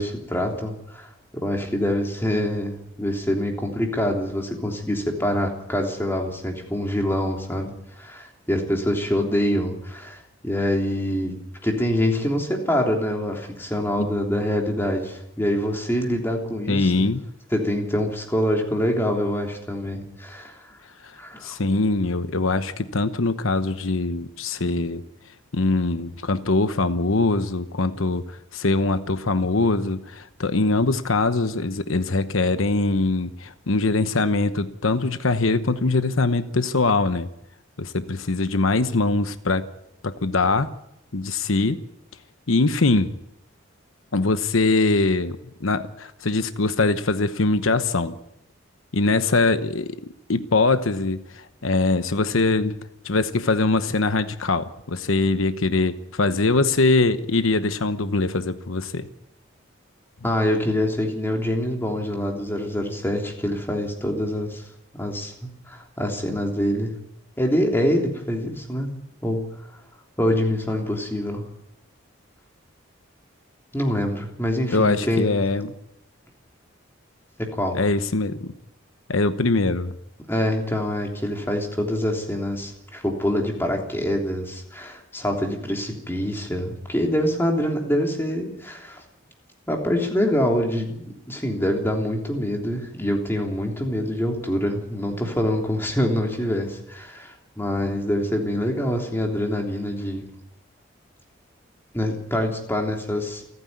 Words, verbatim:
se tratam, eu acho que deve ser, deve ser meio complicado se você conseguir separar, caso, sei lá, você é tipo um vilão, sabe? E as pessoas te odeiam. E aí, porque tem gente que não separa, né, a ficcional da, da realidade. E aí você lidar com isso, Sim, você tem que ter um psicológico legal, eu acho também. sim, eu, eu acho que tanto no caso de, de ser um cantor famoso, quanto ser um ator famoso, to- em ambos casos eles, eles requerem um gerenciamento tanto de carreira quanto um gerenciamento pessoal, né? Você precisa de mais mãos para para cuidar de si. E, enfim, você, na- você disse que gostaria de fazer filme de ação. E nessa hipótese, é, se você tivesse que fazer uma cena radical, você iria querer fazer ou você iria deixar um dublê fazer por você? Ah, eu queria ser que nem o James Bond lá do zero zero sete que ele faz todas as, as, as cenas dele. Ele, é ele que faz isso, né? Ou, ou é de Missão Impossível? Não lembro. Mas Eu enfim, acho que tem. é, É é qual? esse mesmo. É o primeiro. É, então, é que ele faz todas as cenas, tipo, pula de paraquedas, salta de precipício. Porque deve ser uma adrena, deve ser a parte legal de. Sim, deve dar muito medo. E eu tenho muito medo de altura. Não tô falando como se eu não tivesse. Mas deve ser bem legal, assim, a adrenalina de, né, participar nessas.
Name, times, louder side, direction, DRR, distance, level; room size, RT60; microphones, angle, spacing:
voice 1, 0.0-11.3 11.6-16.9 17.5-20.7 21.1-21.6 60.2-64.6 64.9-66.9 67.4-68.9 69.2-69.4 70.2-71.4 73.7-75.3 77.4-77.8 80.3-89.0 89.7-90.9 91.3-100.2 101.9-103.4, equal, 10° left, 1 dB, 3.3 m, -25 dB
voice 2, 16.7-17.3 21.0-25.0 25.5-37.3 37.8-39.7 40.0-40.7 41.1-41.8 42.5-43.2 44.1-48.1 48.9-50.0 50.3-52.7 53.0-59.1 74.7-75.7 77.7-78.5 79.1-79.9, left 3 dB, 80° left, 11 dB, 1.0 m, -22 dB
29.0 x 9.8 x 9.6 m, 0.81 s
head